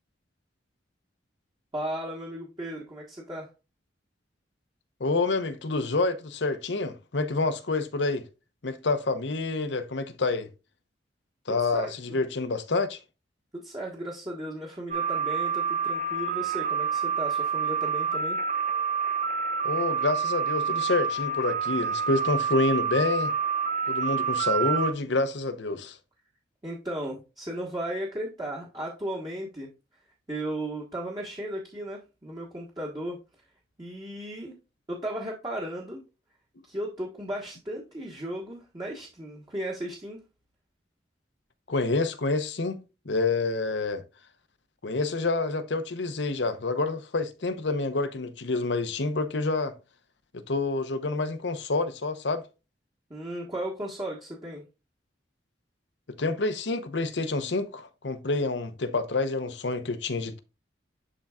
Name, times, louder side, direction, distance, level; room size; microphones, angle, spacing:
voice 1, 1.7-3.5 11.6-12.2 13.5-18.4 26.6-29.7 30.3-33.2 33.8-34.5 34.9-36.0 36.7-40.2 53.1-54.6, right 1 dB, 20° right, 1.4 m, -35 dB
voice 2, 5.0-8.2 8.6-10.5 11.5-13.0 19.6-23.3 23.9-26.0 41.7-44.0 44.8-49.7 50.3-52.4 56.2-60.4, left 3 dB, 75° left, 0.8 m, -28 dB
sound 1, 14.9-24.9, right 6 dB, 45° right, 0.9 m, -28 dB
11.5 x 3.9 x 2.4 m
head